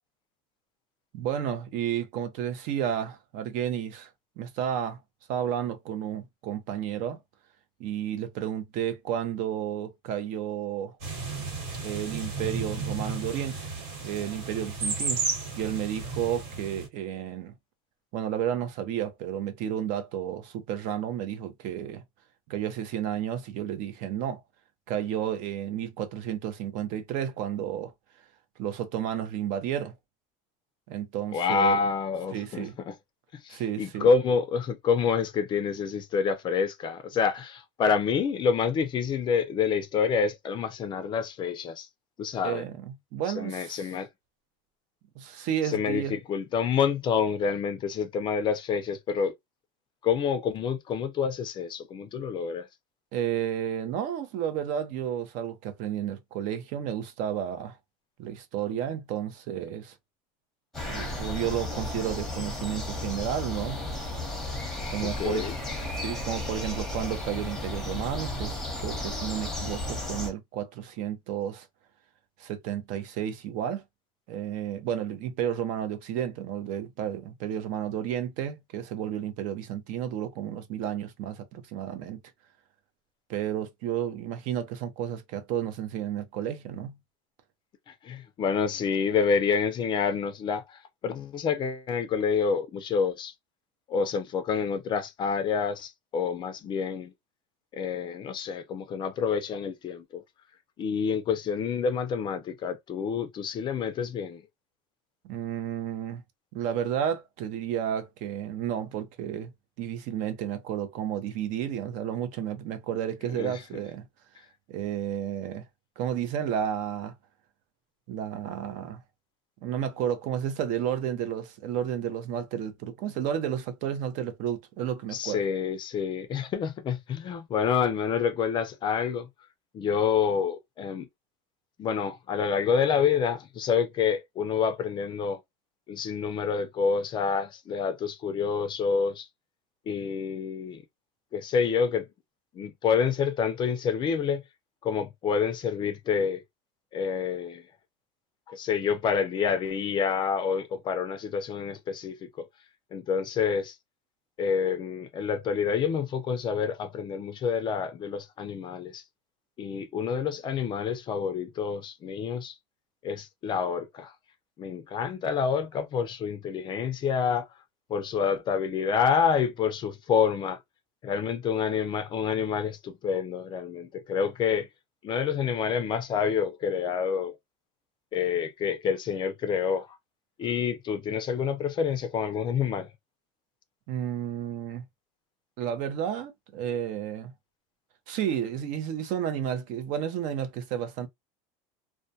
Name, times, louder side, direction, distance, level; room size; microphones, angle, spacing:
voice 1, 1.1-4.1 4.4-5.0 5.3-7.2 7.8-11.0 11.8-13.7 14.0-15.2 15.6-17.5 18.1-22.0 22.5-24.4 24.9-27.9 28.6-29.9 30.9-31.8 32.3-32.7 33.5-34.1 42.4-43.9 45.2-46.2 53.1-57.8 58.2-59.9 60.8-63.8 64.9-65.5 66.0-71.7 72.4-73.8 74.3-82.2 83.3-87.0 105.2-106.2 106.5-109.5 109.8-114.1 114.7-115.7 116.0-117.1 118.1-119.0 119.6-125.4 183.9-184.8 185.6-187.3 188.1-191.1, right 10 dB, 55° right, 0.5 m, -32 dB
sound 1, 11.0-16.9, right 3 dB, 85° right, 1.3 m, -33 dB
voice 2, 31.3-32.9 33.4-41.9 42.2-42.6 43.4-44.1 45.7-49.3 50.0-52.7 65.0-65.5 87.9-93.3 93.9-97.1 97.7-100.2 100.8-104.4 113.3-113.6 125.1-129.3 129.7-131.1 131.8-135.4 135.9-139.3 139.9-140.8 141.3-142.1 142.5-144.4 144.8-146.4 146.9-147.6 148.5-152.5 152.9-153.8 154.4-159.0 159.6-162.5 163.0-164.1 164.6-167.5 167.9-170.6 171.0-174.7 175.0-177.4 178.1-179.9 180.4-182.9, left 6 dB, 30° left, 0.4 m, -28 dB
sound 2, 60.7-70.3, left 1 dB, ahead, 0.8 m, -34 dB
2.2 x 2.2 x 2.6 m
supercardioid pair, 140°, 16 cm